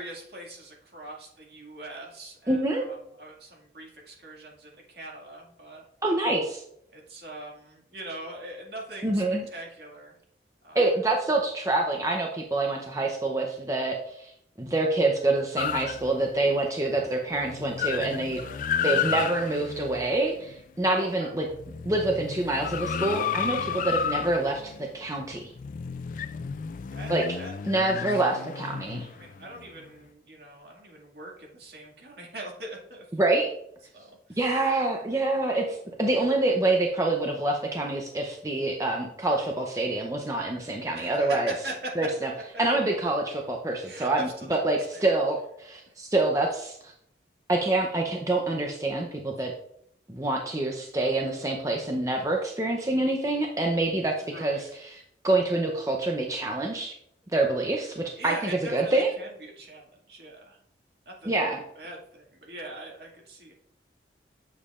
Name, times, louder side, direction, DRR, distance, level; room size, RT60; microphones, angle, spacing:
voice 1, 0.0-5.8 6.9-9.2 9.5-10.2 10.6-10.8 18.4-18.7 20.9-21.4 23.6-23.9 26.9-28.2 29.1-33.0 33.9-34.4 40.9-42.1 43.8-45.1 54.2-54.6 58.2-60.6 61.1-61.3 61.8-63.5, right 1 dB, 60° right, -1 dB, 2.1 m, -42 dB
voice 2, 2.5-2.8 6.0-6.6 9.0-9.5 10.7-14.3 14.6-18.4 18.8-21.5 21.8-25.4 27.1-27.2 27.7-29.1 33.1-33.5 34.4-41.5 42.0-42.3 42.6-46.9 47.5-49.5 50.1-56.9 57.3-59.1 61.3-61.6, right 2 dB, 15° right, 1 dB, 0.6 m, -26 dB
sound 1, 15.6-16.6 17.0-17.1 17.3-20.9 21.4-29.9, left 7 dB, 45° left, 0.3 m, -32 dB
8.4 x 7.1 x 2.5 m, 0.72 s
head